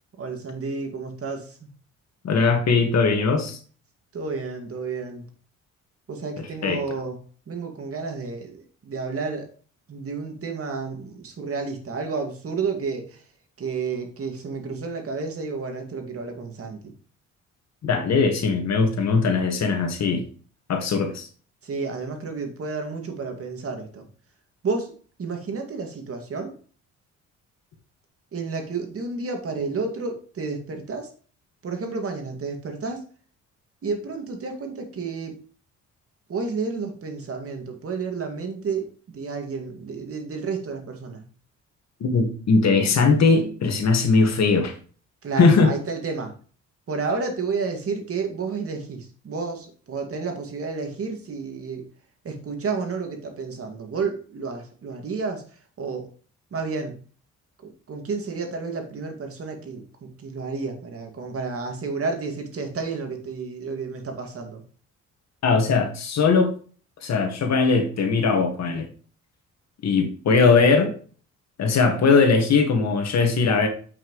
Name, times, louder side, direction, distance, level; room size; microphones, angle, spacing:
voice 1, 0.2-1.6 4.1-5.2 6.1-7.2 7.5-9.5 9.9-13.2 13.6-16.8 21.6-24.1 24.6-24.9 25.2-26.5 28.3-31.1 31.6-33.0 33.8-35.3 36.3-41.2 45.2-46.3 46.9-51.8 52.2-55.4 55.8-56.1 56.5-57.0 57.9-64.6, right 4 dB, 50° right, 2.3 m, -31 dB
voice 2, 2.2-3.6 6.4-6.8 17.8-20.2 20.7-21.3 42.0-44.7 45.4-45.7 65.4-66.5 67.0-68.9 69.8-70.9 71.6-73.7, left 4 dB, 60° left, 2.0 m, -20 dB
8.3 x 6.1 x 3.2 m
cardioid pair, 90°, 30 cm